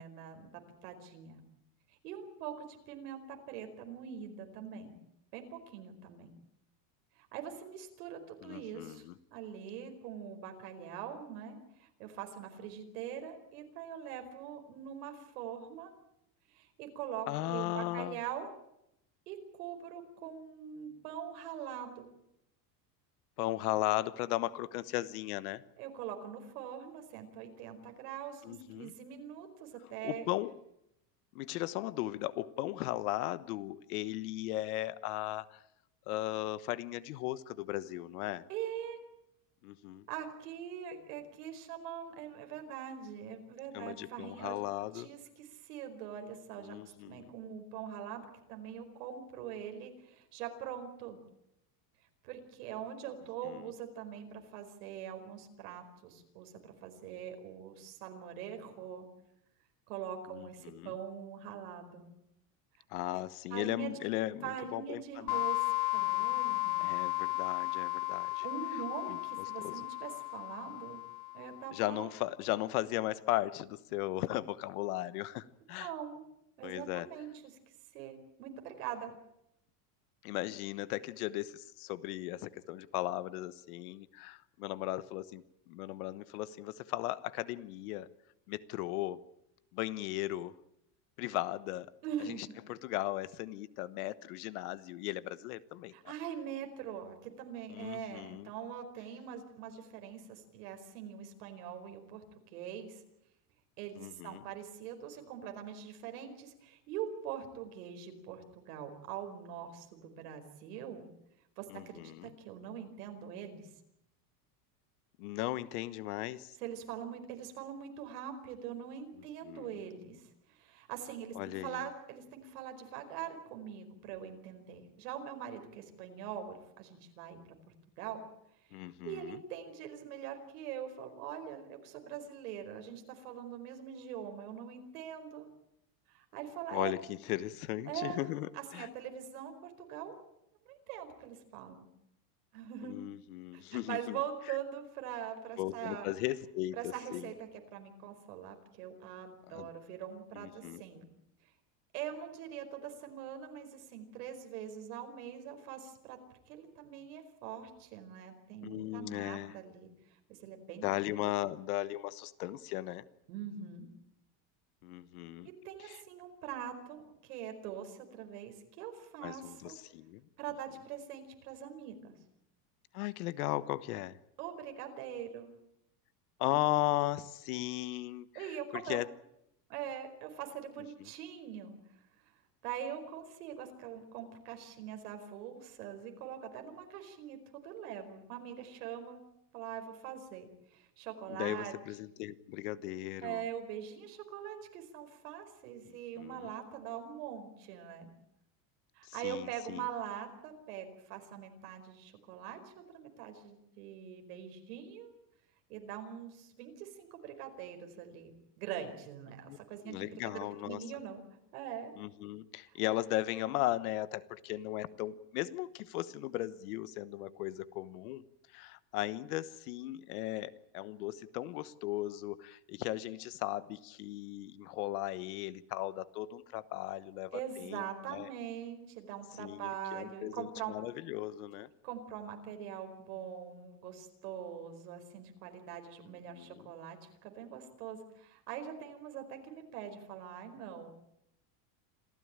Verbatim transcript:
na na pitadinha. E um pouco de pimenta preta moída também, bem pouquinho também. Aí você mistura tudo isso Uhum. ali com o bacalhau, né, eu faço na frigideira e daí eu levo numa forma e coloco ali o Ah, bacalhau e cubro com pão ralado. pão ralado pra dar uma crocânciazinha, né. Eu coloco no forno, cento e oitenta graus, uns Uhum. quinze minutos O até pão Me tira só uma dúvida, o pão ralado, ele é a, hã, farinha de rosca do Brasil, não é? Uhum. aqui aqui chamam é é verdade, é Chama verdade, de pão farinha eu tinha ralado. esquecido, olha só, eu já acostumei com Uhum. o pão ralado, que também eu compro ele já pronto. Porque onde eu tô Uhum. usa também para fazer alguns pratos, usa para fazer o salmorejo, colocam esse Uhum. pão ralado. Ah, sim, ele é Farinha de ele é muito bom farinha para de empanar. rosca, olha. É verdade, é verdade. Um nome Muito que se você não gostoso. tivesse falado, eu Já não estava fa já não fazia mais parte do seu vocabulário. não, Pois é. exatamente, eu esqueci. Muito obrigada. Imagina, até que dia desses, sobre essa questão de palavras, assim, meu namorado falou assim meu namorado me falou assim: "Você fala academia, metrô, banheiro, privada, a gente tá em Portugal, é sanita, metro, ginásio", e ele é brasileiro também, tá. Ai, metro, aqui também é, Uhum. então tem umas umas diferenças, e assim, o espanhol e o português, eles são Uhum. parecidos e completamente diferentes, e o português de Portugal ao nosso do Brasil, você acredita Uhum. que eu não entendo eles? Não entende mais? Se eles falam muito eles falam muito rápido, eu não entendo Uhum. eles. Assim, eles têm que Olha aí. falar eles têm que falar devagar comigo para eu entender. Já o meu marido que é espanhol, ele a gente vai para Portugal, e ele Uhum. entende eles melhor que eu. Eu falo: "Olha, eu que sou brasileira, a gente está falando o mesmo idioma, eu não entendo". Aí ele fala: Olha que "É, interessante. é". Assim, a televisão em Portugal, eu não entendo o que eles falam. Uhum. Mas voltando pra pra Voltando para as essa pra essa receitas, sim. receita que é pra me consolar, porque eu Ah, adoro, virou um prato uhum. assim, eu não diria toda semana, mas assim, três vezes ao mês eu faço esse prato, porque ele também é forte, né, tem muita Hum, nata é. ali, mas ele é bem Dá ali gostoso. uma dá ali uma sustância, né. Uhum. E Uhum. tem assim um prato que é doce, outra vez, que eu Mais um faço docinho. para dar de Uhum. presente para as amigas. Ai, que legal, qual que é? O brigadeiro. Ah, sim, E eu como porque eu é é, eu faço ele uhum. bonitinho, daí eu consigo as ca eu compro caixinhas avulsas e coloco até numa caixinha e tudo eu levo. Uma amiga chama, fala: "Ah, eu vou fazer". Daí você Chocolate, presenteia com é, brigadeiro. o beijinho e chocolate que são fáceis e uma Uhum. lata dá um monte, né. Aí eu Sim, pego uma sim. lata, pego faço a metade de chocolate, outra metade de beijinho e dá uns vinte e cinco brigadeiros ali, grandes, né, essa coisinha de brigadeiro Legal, pequenininho nossa. não. É. Uhum. E elas devem amar, né, até porque não é tão mesmo que fosse no Brasil, sendo uma coisa comum, ainda assim é é um doce tão gostoso e que a gente sabe que enrolar ele e tal, dá todo um trabalho, leva tempo, né. Exatamente, dá um Sim, que é um trabalho, e presente comprar um maravilhoso, né. comprar um material bom, gostoso, assim, de qualidade, o melhor Uhum. chocolate, fica bem gostoso. Aí já tem umas até que me pede, fala: "Ai não".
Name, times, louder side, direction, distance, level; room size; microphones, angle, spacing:
voice 1, 0.0-1.4 2.0-5.0 5.3-6.3 7.2-9.0 9.3-15.9 16.5-18.5 19.3-22.1 25.8-30.3 38.5-39.0 40.1-44.6 44.9-46.8 47.0-51.2 52.2-59.1 59.9-62.1 63.5-63.9 64.4-65.6 65.9-67.0 68.4-71.0 71.3-72.1 75.8-76.2 76.6-77.5 77.9-79.1 92.0-92.5 95.9-102.2 102.5-103.0 103.8-111.1 111.6-113.7 116.6-127.4 128.0-128.2 129.0-135.5 136.1-136.9 137.9-138.2 138.5-140.2 140.6-141.9 142.5-142.9 143.5-146.1 146.8-151.0 151.9-156.2 156.5-160.8 161.2-161.3 163.3-163.9 165.6-169.8 170.4-172.2 174.4-175.5 178.3-179.0 179.7-181.8 182.6-189.2 189.5-191.7 193.2-198.1 198.9-205.1 205.7-208.3 208.6-211.2 211.5-211.9 212.7-212.8 227.3-230.8 231.8-240.9, right 9 dB, 65° right, 4.8 m, -43 dB
voice 2, 8.4-9.1 17.3-18.2 23.4-25.6 28.4-28.9 30.0-30.5 31.3-35.6 36.1-38.4 39.6-40.1 43.7-45.1 46.6-47.3 53.4-53.6 60.3-61.0 62.9-65.4 66.8-68.5 69.1-69.2 69.6-69.8 71.7-75.9 76.6-77.1 80.2-88.1 88.5-89.2 89.7-90.5 91.2-91.9 92.3-92.4 92.7-95.9 97.7-98.5 104.0-104.4 111.7-112.3 115.2-116.6 119.4-119.7 121.3-121.8 128.7-129.4 136.7-138.9 142.8-144.2 144.5-144.6 145.6-147.3 149.5-149.7 150.3-150.8 158.6-159.5 160.8-163.0 164.8-165.5 165.8-166.0 169.2-170.2 172.9-174.2 176.4-179.1 191.3-193.4 195.9-196.5 199.0-199.9 209.4-209.6 209.8-210.8 212.0-218.2 218.5-227.8 228.1-228.3 229.4-231.7 236.3-236.7, left 16 dB, 60° left, 1.2 m, -37 dB
sound 1, 65.3-71.8, left 27 dB, 35° left, 0.9 m, -34 dB
27.0 x 15.0 x 8.8 m
supercardioid pair, 180°, 50 cm